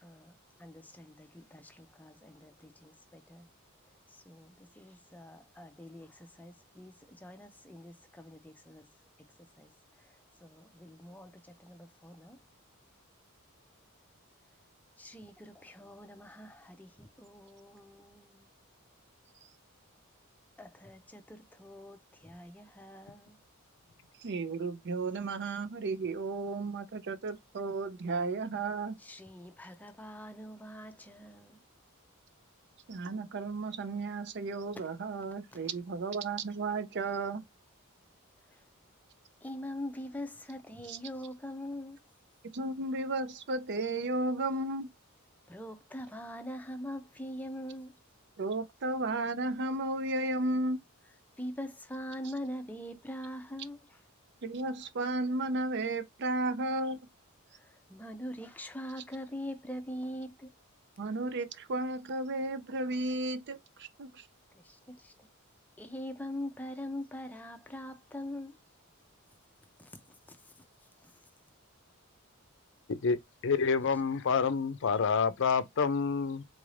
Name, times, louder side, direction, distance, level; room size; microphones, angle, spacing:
voice 1, 0.0-3.5 3.8-8.9 9.4-12.4 15.0-18.5 20.6-23.4 29.0-31.6 34.7-34.9 35.6-35.7 38.4-38.7 39.4-42.0 45.5-48.0 51.3-54.0 57.5-60.5 64.6-65.3 65.8-68.6 69.8-71.3, left 1 dB, 5° left, 0.5 m, -44 dB
voice 2, 24.2-29.0 32.9-37.4 40.9-41.0 42.5-44.9 48.4-50.8 54.4-57.0 61.0-64.3, right 2 dB, 55° right, 0.5 m, -34 dB
voice 3, 72.9-76.4, left 5 dB, 60° left, 0.5 m, -28 dB
3.9 x 2.6 x 3.1 m
head